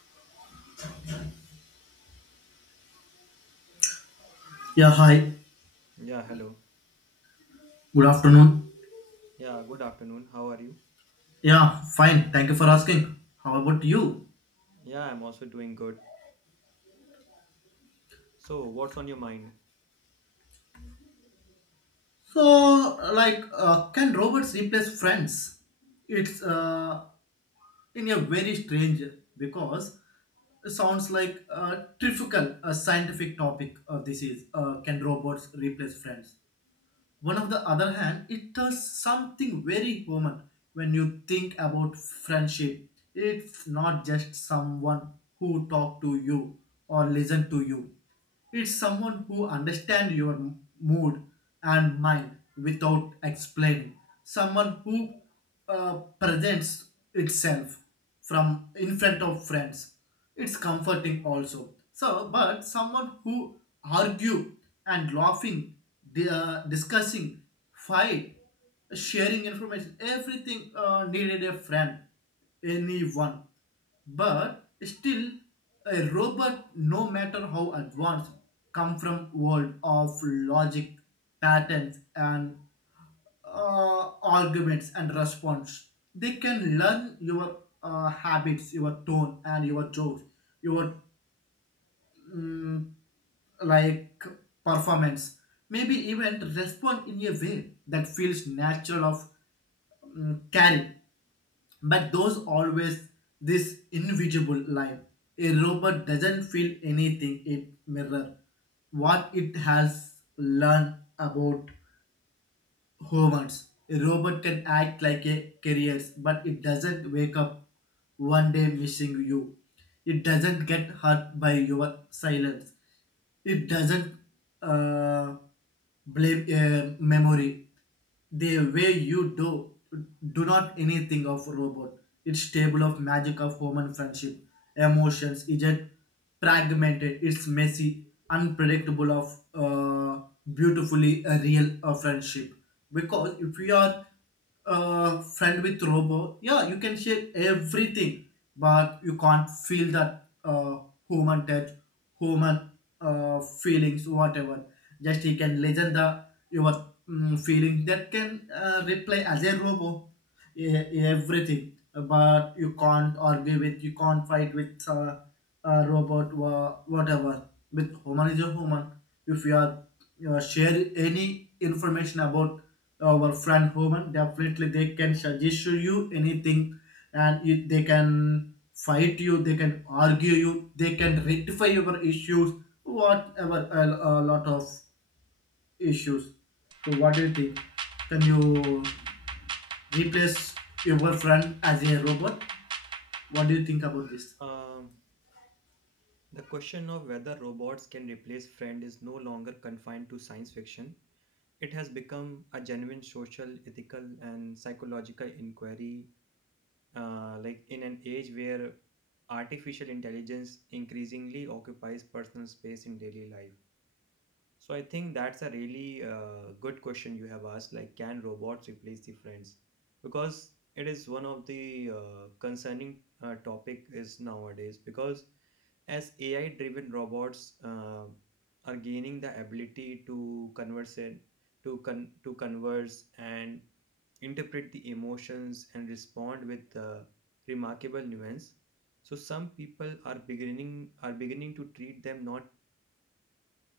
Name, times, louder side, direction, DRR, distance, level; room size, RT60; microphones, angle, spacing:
voice 1, 0.4-1.3 3.8-4.0 4.4-5.4 7.9-9.0 11.4-13.1 13.4-14.2 22.3-25.5 26.1-27.1 27.9-29.1 29.4-29.9 30.6-36.2 37.2-40.4 40.7-42.0 42.2-42.8 43.1-45.1 45.4-46.5 46.9-47.9 48.5-50.5 50.8-51.2 51.6-52.3 52.6-53.9 54.3-55.1 55.7-56.8 57.1-57.7 58.3-59.8 60.4-61.7 62.0-63.5 63.8-64.5 64.9-65.6 66.1-67.3 67.8-68.3 68.9-72.0 72.6-73.4 74.1-74.6 74.8-75.3 75.8-78.3 78.7-80.9 81.4-82.5 83.4-85.8 86.1-87.6 87.8-90.2 90.6-90.9 92.3-92.8 93.6-94.3 94.7-95.3 95.7-99.2 100.1-100.9 101.8-103.0 103.4-105.0 105.4-107.6 107.9-108.3 108.9-110.0 110.4-111.6 113.0-113.6 113.9-117.5 118.2-119.5 120.1-122.6 123.4-124.1 124.6-125.4 126.1-127.6 128.3-129.7 129.9-131.9 132.3-134.3 134.8-135.8 136.4-138.0 138.3-142.5 142.9-144.0 144.7-148.1 148.6-150.1 150.4-150.8 151.1-151.7 152.2-152.6 153.0-154.7 155.0-156.2 156.5-160.0 160.6-161.7 161.9-165.2 165.6-167.4 167.7-168.9 169.3-169.8 170.2-172.6 173.0-176.7 177.1-178.4 178.8-182.5 182.9-184.8 185.8-186.2 186.9-187.6 188.1-189.0 189.9-190.5 190.8-192.4 193.3-194.2, left 3 dB, 65° left, 4 dB, 0.9 m, -25 dB
voice 2, 6.0-6.6 9.4-10.8 14.8-16.0 18.4-19.5 194.4-194.9 196.3-200.9 201.6-206.0 206.9-208.7 209.3-213.5 214.7-219.5 220.0-220.5 220.8-225.2 225.9-228.1 228.6-231.2 231.6-233.6 234.2-237.1 237.5-238.5 239.1-242.4, right 4 dB, 90° right, 10 dB, 0.5 m, -39 dB
sound 1, 186.7-193.6, right 6 dB, 25° right, 0.3 m, -37 dB
8.1 x 2.8 x 2.3 m, 0.32 s
head